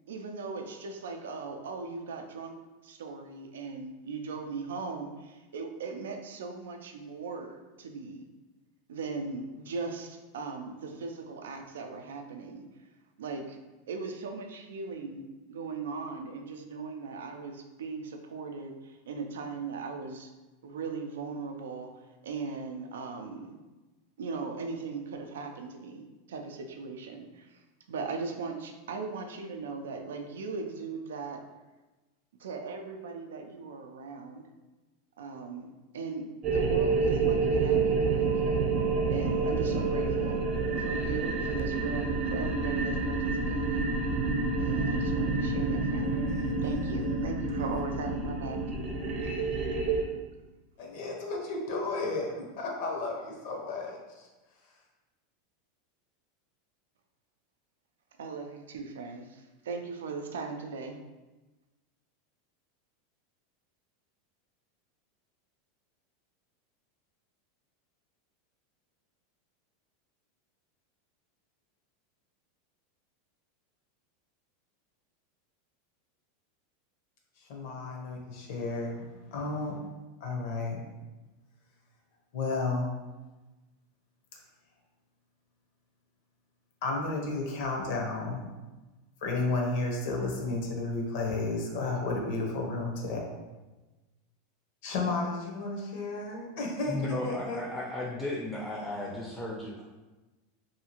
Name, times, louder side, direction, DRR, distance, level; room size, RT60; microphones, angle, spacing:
voice 1, 0.1-2.5 2.8-8.3 8.9-12.7 13.2-13.6 13.9-15.2 15.5-20.3 20.6-21.9 22.2-23.6 24.2-27.6 27.9-31.4 32.4-34.5 35.2-38.6 39.1-40.4 40.8-43.8 44.6-46.2 46.6-48.6 49.2-49.3 58.2-61.0, right 4 dB, 90° right, 4 dB, 0.3 m, -38 dB
sound 1, 36.4-50.0, right 3 dB, 45° right, 0.7 m, -28 dB
voice 2, 46.0-47.4 50.8-54.3 77.4-79.8 80.2-80.8 82.3-82.9 86.8-88.5 89.2-93.2 94.8-97.6, left 3 dB, 65° left, 0 dB, 0.7 m, -33 dB
voice 3, 96.8-99.8, left 2 dB, 10° left, -4 dB, 0.4 m, -35 dB
2.7 x 2.4 x 2.8 m, 1.1 s
supercardioid pair, 125°, 0 cm